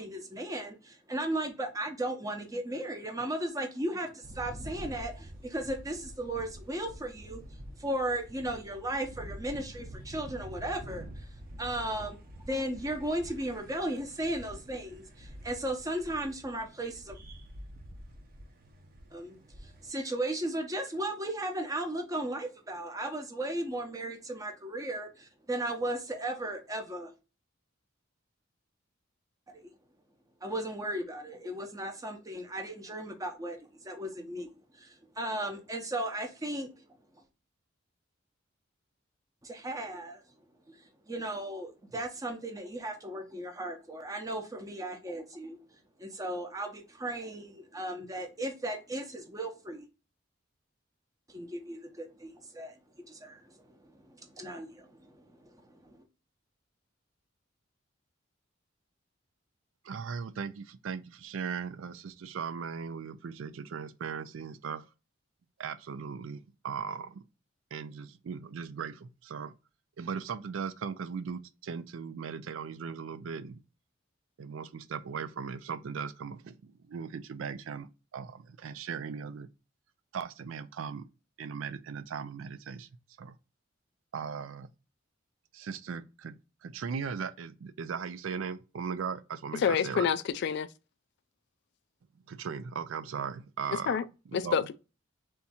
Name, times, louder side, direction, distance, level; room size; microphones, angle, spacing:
voice 1, 0.0-7.4 7.8-11.3 11.6-12.2 12.5-17.2 19.1-19.4 19.6-27.1 29.5-29.6 30.4-33.6 33.8-34.5 34.8-36.7 39.4-40.2 40.7-45.6 46.0-49.9 51.3-52.7 53.1-53.5 53.8-56.0, right 1 dB, 15° right, 0.8 m, -36 dB
sound 1, 4.2-19.9, equal, 45° right, 0.8 m, -47 dB
voice 2, 59.8-64.9 65.6-67.2 67.7-69.5 70.0-73.6 74.4-79.5 80.1-81.0 81.4-82.9 83.2-83.4 84.1-84.7 85.5-86.3 86.6-90.1 92.3-94.0 94.3-94.6, right 6 dB, 80° right, 0.4 m, -38 dB
voice 3, 89.6-90.7 93.9-94.0 94.3-94.7, left 7 dB, 60° left, 0.3 m, -27 dB
3.5 x 2.8 x 4.2 m
head